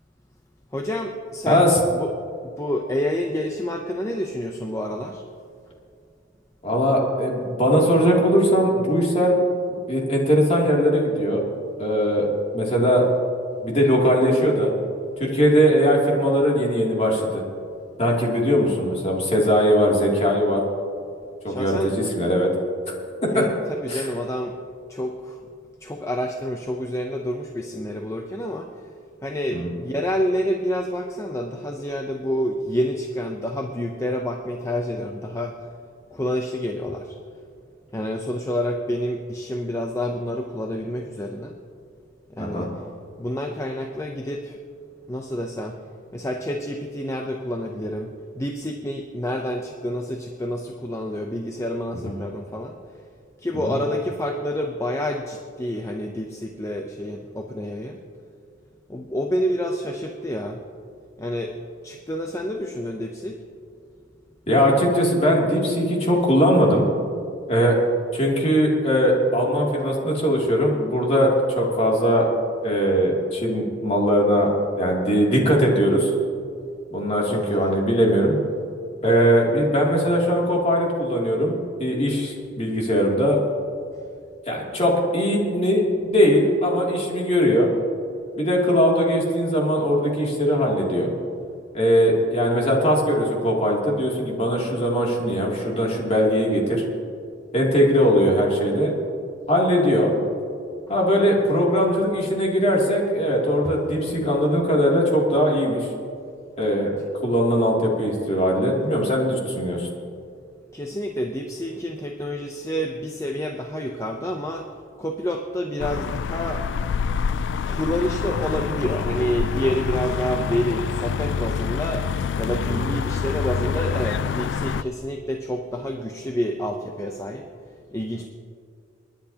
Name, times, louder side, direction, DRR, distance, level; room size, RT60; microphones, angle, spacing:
voice 1, 0.7-2.1 2.6-5.2 21.5-21.9 23.2-24.5 24.9-25.4 25.8-28.7 29.2-35.5 36.1-37.1 37.9-41.5 42.3-42.7 43.2-44.6 45.1-45.7 46.1-48.1 48.4-52.7 53.4-58.0 58.9-60.6 61.2-61.5 61.8-63.4 77.3-77.8 110.7-114.7 115.0-116.6 117.7-122.0 122.4-127.4 127.9-128.3, equal, 15° left, 3 dB, 0.6 m, -28 dB
voice 2, 1.5-1.8 6.6-9.3 9.9-11.4 11.8-12.3 12.5-13.0 13.6-14.7 15.2-17.4 18.0-20.6 21.4-22.5 23.3-23.4 23.9-24.1 29.5-29.7 42.4-42.7 52.0-52.1 53.5-53.7 64.5-66.8 67.5-67.8 68.1-71.3 71.6-72.2 72.6-74.5 74.8-76.1 76.9-78.4 79.0-83.4 84.5-87.7 88.4-91.1 91.7-96.8 97.5-98.9 99.5-100.1 100.9-105.9 106.6-109.9 122.7-122.9, equal, 35° left, -2 dB, 2.7 m, -20 dB
sound 1, 115.8-124.8, left 6 dB, 65° left, 0.3 m, -26 dB
29.5 x 10.5 x 2.9 m, 2.4 s
head